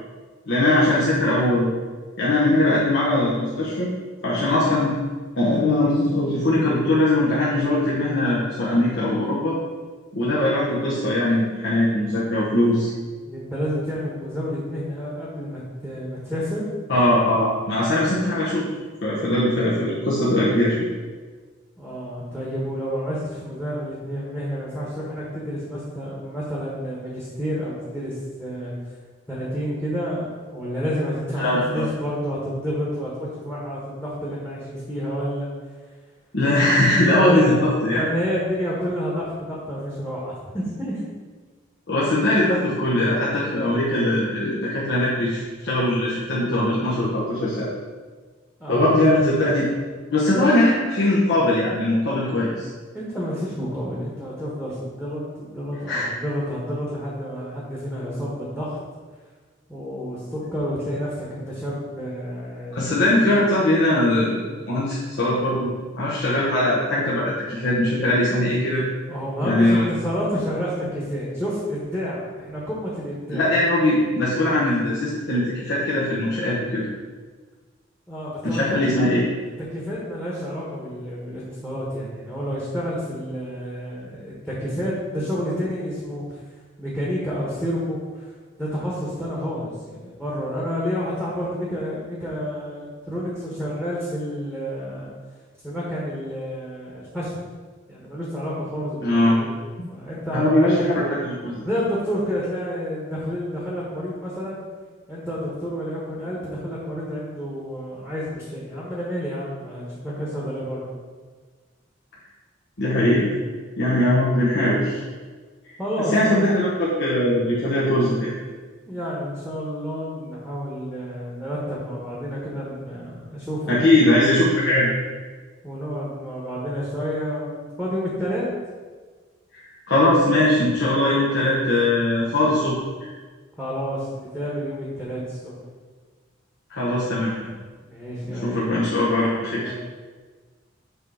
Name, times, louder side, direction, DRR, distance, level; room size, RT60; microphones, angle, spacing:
voice 1, 0.5-1.7 2.2-3.9 4.2-4.9 5.4-9.6 10.1-12.9 16.9-18.7 19.0-20.8 31.4-31.8 36.3-38.0 41.9-47.7 48.7-49.7 50.1-52.7 55.9-56.1 62.7-64.4 64.7-68.8 69.4-69.8 73.3-76.8 78.4-79.2 99.0-99.4 99.8-99.9 100.3-101.6 112.8-113.3 113.8-115.0 116.1-118.3 123.7-124.9 129.5-129.6 129.9-132.8 133.0-133.1 136.7-137.3 138.3-139.7, left 1 dB, 65° left, -7 dB, 1.0 m, -20 dB
voice 2, 13.3-16.7 21.8-28.7 29.3-35.5 37.2-37.5 37.9-41.0 48.6-48.9 52.9-58.8 59.7-62.9 69.1-73.4 78.1-78.9 79.7-86.2 86.8-95.1 95.6-97.4 97.9-99.6 99.9-100.9 101.6-104.6 105.1-110.9 115.8-116.5 118.9-123.8 125.6-128.5 133.6-135.5 137.8-138.6 139.6-139.7, equal, 5° left, -6 dB, 1.2 m, -29 dB
6.6 x 3.4 x 4.8 m, 1.4 s
head